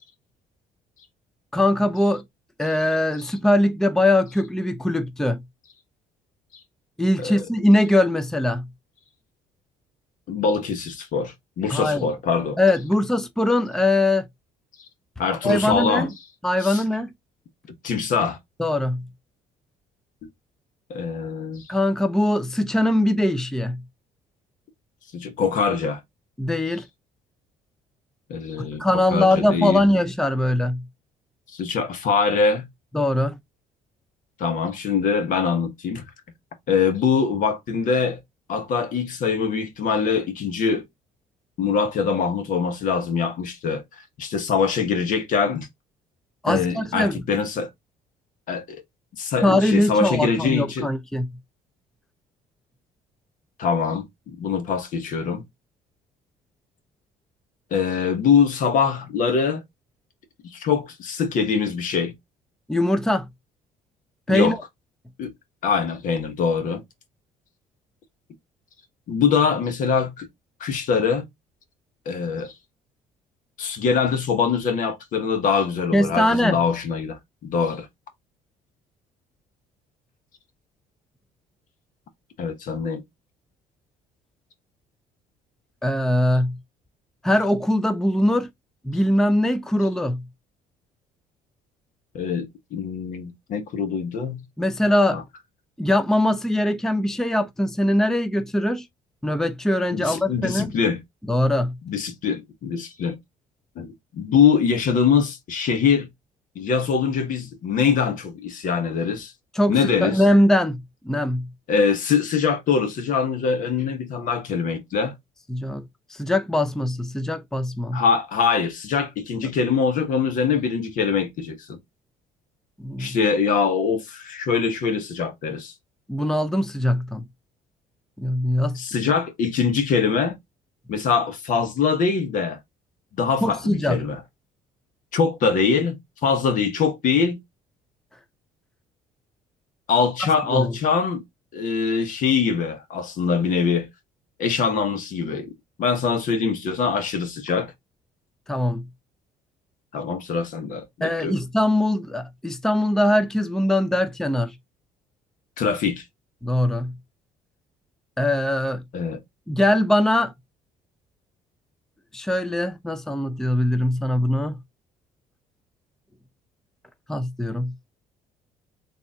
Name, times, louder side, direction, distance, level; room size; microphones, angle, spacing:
voice 1, 1.5-2.2 2.6-5.4 7.0-8.7 11.7-12.0 12.6-14.3 15.3-16.1 16.4-17.1 18.6-19.1 21.7-23.8 26.4-26.8 28.6-30.8 32.9-33.4 46.4-47.2 49.4-51.3 62.7-63.3 64.3-64.6 75.9-76.6 85.8-86.6 87.2-88.5 88.8-90.2 94.6-95.2 95.8-98.9 99.2-100.7 101.2-101.8 109.5-111.5 115.5-115.8 116.1-118.0 119.4-119.5 122.8-123.2 126.1-127.2 128.2-128.8 133.4-134.0 140.2-140.8 148.5-148.8 151.0-154.5 156.4-156.9 158.2-158.8 159.5-160.3 162.1-164.6 167.1-167.7, left 1 dB, 5° left, 0.5 m, -21 dB
voice 2, 10.3-12.6 15.2-16.1 16.6-16.8 17.8-18.4 20.9-21.7 25.1-26.0 28.3-28.8 29.1-29.8 31.5-32.7 34.4-36.0 36.7-38.2 38.5-40.8 41.6-45.7 46.5-47.7 48.5-48.8 49.2-50.9 53.6-54.0 54.4-55.4 57.7-59.6 60.5-62.1 64.3-64.6 65.2-65.3 65.6-66.8 69.1-70.3 70.6-71.2 72.0-72.5 73.6-77.9 82.4-83.0 92.1-94.4 95.1-95.2 99.9-101.0 101.9-103.2 103.8-106.1 106.5-109.3 109.7-110.2 111.7-115.1 117.9-121.8 123.0-125.7 128.7-130.4 130.9-132.6 133.2-134.2 135.1-137.4 139.9-141.2 141.5-143.9 144.4-145.5 145.8-147.7 149.9-151.4 155.6-156.0 158.9-159.2, left 6 dB, 65° left, 1.3 m, -23 dB
3.9 x 2.7 x 3.6 m
cardioid pair, 90°, 15 cm